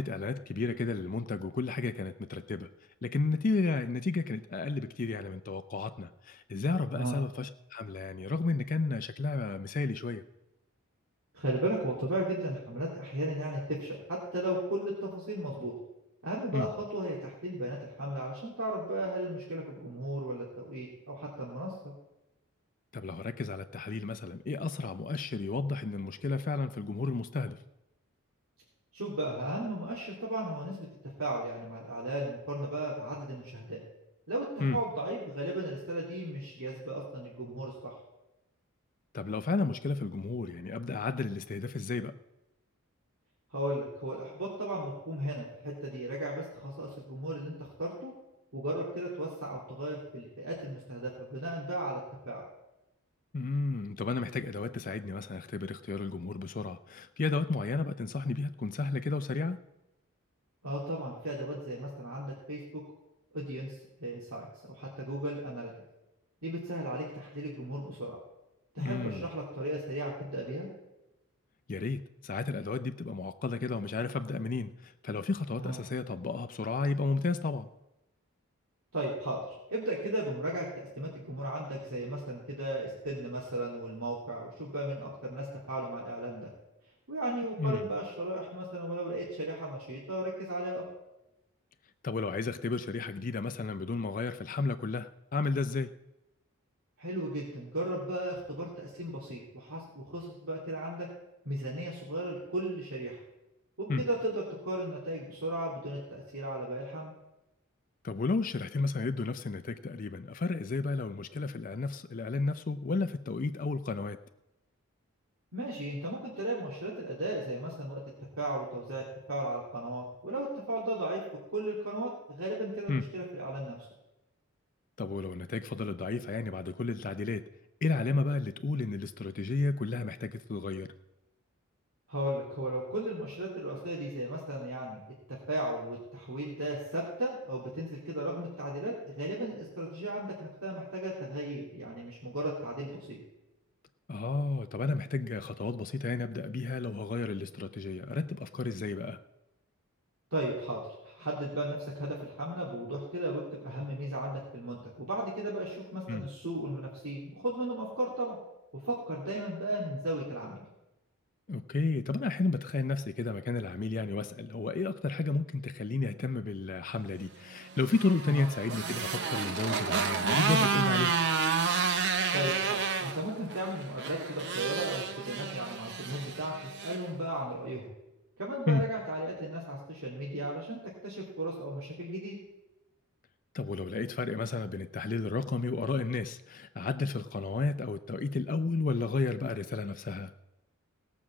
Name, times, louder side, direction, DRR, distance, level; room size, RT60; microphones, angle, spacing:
voice 1, 0.0-2.7 3.0-10.2 16.5-16.7 22.9-27.6 34.6-34.8 39.1-42.2 53.3-59.6 68.8-69.3 71.7-77.7 87.6-87.9 92.0-95.9 103.9-104.0 108.0-114.2 122.9-123.0 125.0-127.4 127.8-130.9 144.1-149.2 156.1-156.3 161.5-171.2 178.7-178.8 183.5-190.3, left 3 dB, 40° left, 10 dB, 0.4 m, -32 dB
voice 2, 11.3-15.7 16.2-21.9 28.9-33.8 34.3-37.9 43.5-48.1 48.5-52.0 52.2-52.4 60.6-62.8 63.3-65.7 66.4-68.2 68.7-70.7 75.6-75.8 78.9-86.5 87.1-90.8 97.0-101.1 101.4-103.2 103.8-107.1 115.5-118.0 118.4-119.0 119.3-121.2 121.5-123.8 132.1-135.0 135.3-143.2 150.3-158.4 158.7-160.6 168.3-168.4 172.3-177.8 178.4-182.4, right 1 dB, 85° right, -5 dB, 2.7 m, -35 dB
Motorcycle, 167.6-177.0, right 5 dB, 55° right, 0.7 m, -31 dB
17.5 x 6.1 x 7.3 m, 0.94 s
head